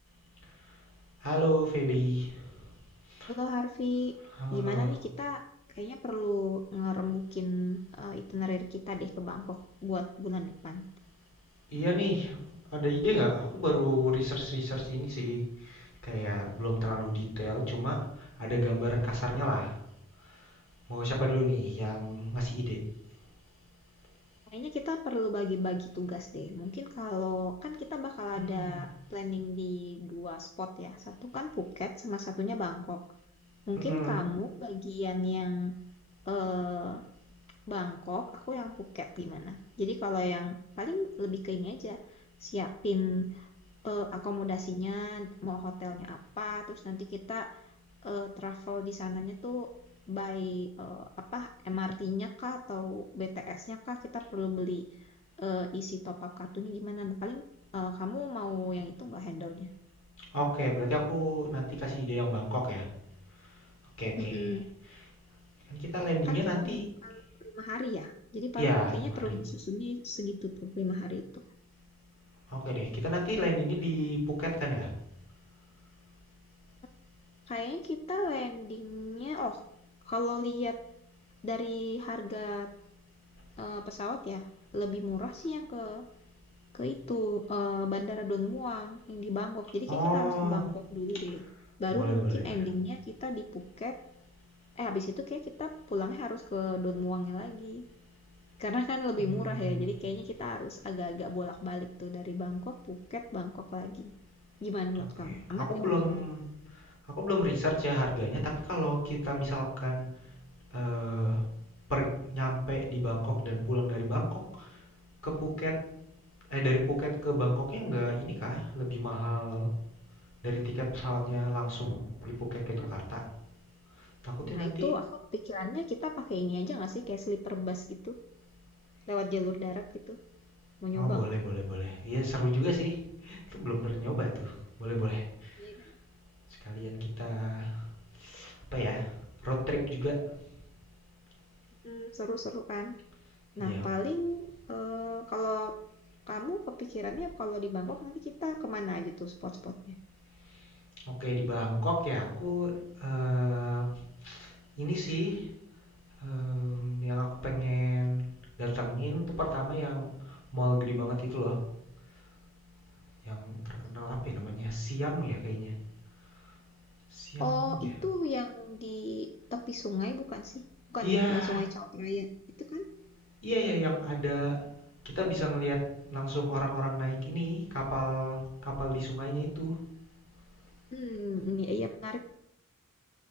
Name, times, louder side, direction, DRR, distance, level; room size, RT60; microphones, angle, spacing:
voice 1, 1.2-2.3 3.2-3.3 4.3-5.0 11.7-12.4 12.7-15.8 16.1-18.0 18.4-19.7 20.9-22.8 28.3-28.8 33.7-34.2 60.3-62.8 64.0-64.5 65.7-66.8 68.6-69.4 72.5-74.9 89.9-90.6 91.9-92.6 99.1-99.9 104.9-106.4 107.2-110.0 110.7-111.4 111.9-114.7 115.2-115.7 116.5-119.7 120.4-123.2 124.2-124.9 130.9-133.0 133.2-134.5 134.8-135.2 136.6-137.7 138.2-139.0 139.4-140.2 143.6-143.9 151.2-152.7 153.0-153.8 154.2-154.5 154.8-155.4 156.2-158.2 158.6-160.1 160.5-161.6 163.3-165.7 167.2-167.9 171.0-171.6 173.4-174.6 175.2-175.8 176.1-178.4 178.8-179.7, equal, 65° left, -1 dB, 2.8 m, -31 dB
voice 2, 3.4-4.1 4.5-5.4 5.7-10.9 24.5-33.0 33.7-35.8 36.3-37.0 37.7-43.5 43.8-47.7 48.0-49.7 50.1-51.0 51.3-57.4 57.7-59.7 64.2-64.6 66.2-71.4 77.5-79.6 80.0-80.8 81.4-82.7 83.6-86.1 86.7-91.4 91.8-94.0 94.8-97.9 98.6-104.1 104.6-106.2 124.4-125.0 125.4-128.2 129.1-130.2 130.8-131.3 135.6-135.8 141.8-143.0 143.6-145.7 146.3-150.0 167.4-170.6 170.9-172.3 172.7-172.9 180.9-182.3, left 2 dB, 30° left, 6 dB, 0.4 m, -35 dB
6.7 x 5.4 x 4.6 m, 0.76 s
head